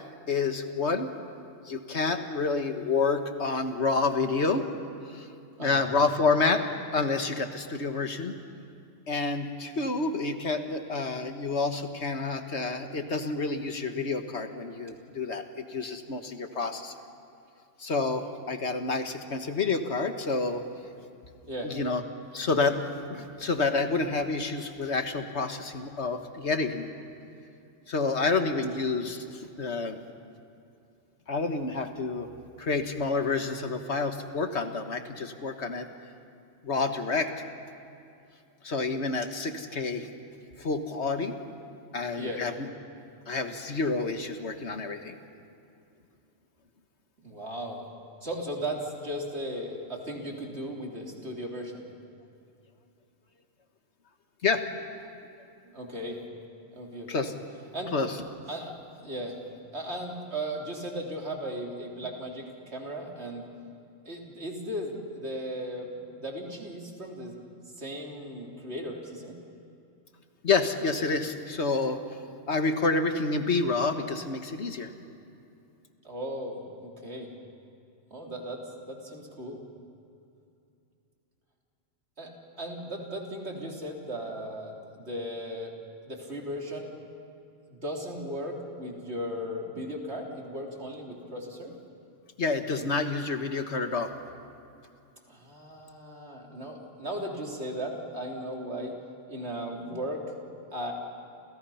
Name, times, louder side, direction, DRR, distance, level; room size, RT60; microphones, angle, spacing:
voice 1, 0.3-1.1 1.6-4.6 5.1-5.3 5.6-6.6 6.9-8.4 9.1-16.9 17.8-20.6 21.6-22.0 22.3-22.8 23.1-26.9 27.9-30.0 31.3-32.3 32.6-35.9 36.6-37.3 38.6-40.1 40.6-41.3 41.9-42.5 43.3-45.2 54.4-54.6 57.1-57.3 57.9-58.1 70.4-72.0 72.5-74.9 92.4-94.1, left 4 dB, 65° left, 7 dB, 1.8 m, -28 dB
voice 2, 47.2-47.9 48.2-51.8 55.6-56.2 56.7-57.1 57.7-58.0 58.5-58.7 59.0-63.5 64.1-67.4 67.8-69.3 76.0-77.3 78.1-79.6 82.2-82.3 82.6-85.7 86.0-86.9 87.7-91.7 95.3-99.0 99.3-100.2 100.7-100.9, equal, 65° right, 0 dB, 3.7 m, -36 dB
30.0 x 29.0 x 5.7 m, 2.6 s
omnidirectional pair, 1.2 m